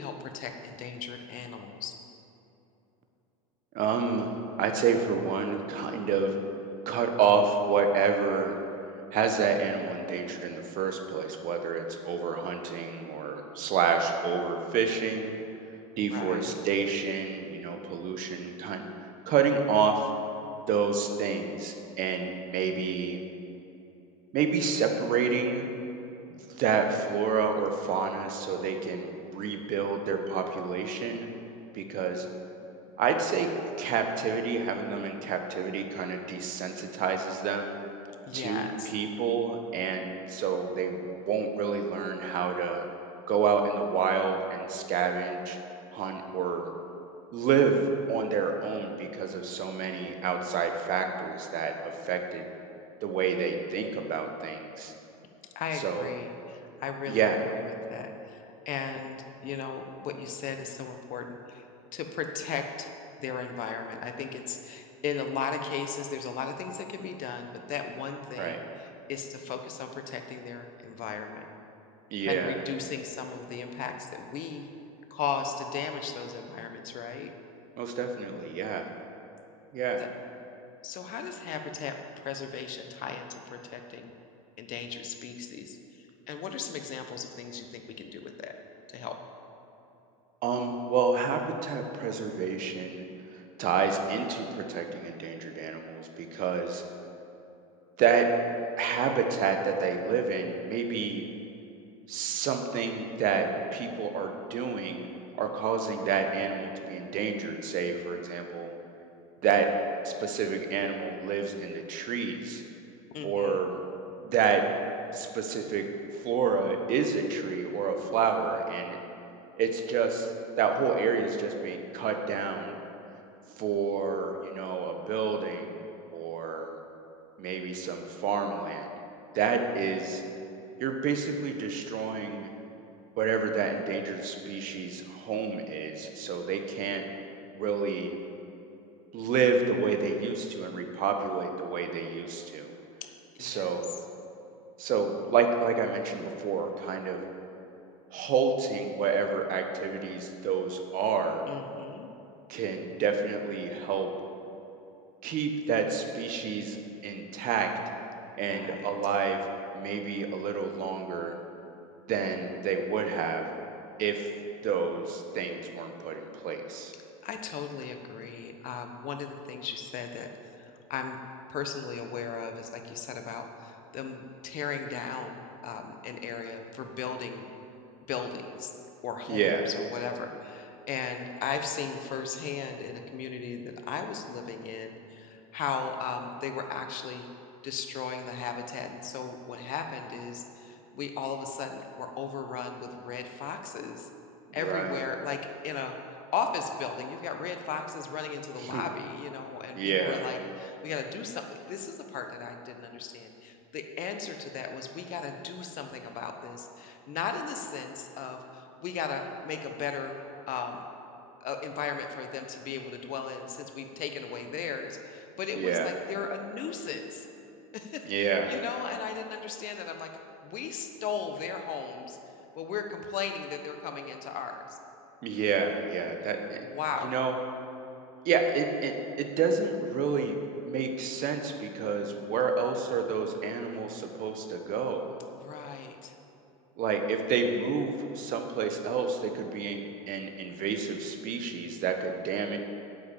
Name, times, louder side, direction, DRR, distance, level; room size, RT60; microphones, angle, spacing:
voice 1, 0.0-1.9 16.0-16.6 38.2-38.9 55.5-61.7 61.9-62.9 63.2-71.4 72.3-74.7 75.1-77.3 80.0-80.1 80.8-84.1 84.6-88.5 88.9-89.2 113.1-113.7 143.3-143.7 151.5-152.1 158.5-158.9 167.2-170.3 170.6-171.2 171.5-177.4 178.1-178.7 179.0-187.3 187.6-194.1 194.5-210.2 210.5-210.8 211.4-217.2 217.7-220.1 220.4-222.2 222.5-224.8 226.7-227.1 235.4-236.1, left 7 dB, 45° left, 6 dB, 1.1 m, -36 dB
voice 2, 3.7-6.4 6.9-8.6 9.1-15.3 16.0-20.1 20.7-23.2 24.3-25.7 26.3-31.3 31.7-32.3 33.0-33.5 33.8-37.8 38.3-42.8 43.3-45.6 45.9-46.7 47.3-52.5 53.0-54.9 55.7-56.1 57.1-57.4 68.4-68.6 72.1-72.6 77.8-78.9 79.7-80.0 90.4-93.0 93.3-96.8 98.0-98.3 98.8-101.2 102.1-105.1 105.4-108.8 109.4-109.7 110.0-112.6 113.2-113.8 114.2-114.6 115.1-115.8 116.1-119.0 119.6-120.3 120.6-122.8 123.6-125.8 126.1-126.7 127.4-128.9 129.3-130.2 130.8-132.5 133.2-137.0 137.5-138.2 139.1-142.7 143.4-143.9 144.8-147.3 148.1-151.4 152.5-154.1 155.2-157.7 158.3-159.4 159.7-161.4 162.1-163.6 164.0-164.3 164.6-166.9 179.3-179.7 194.6-195.0 198.6-198.8 199.7-200.2 215.6-215.9 218.1-218.6 225.2-226.6 227.0-227.4 228.2-230.4 230.7-235.0 236.8-242.6, right 6 dB, 45° right, 6 dB, 1.3 m, -29 dB
8.5 x 7.7 x 8.8 m, 3.0 s
hypercardioid pair, 90°, 19 cm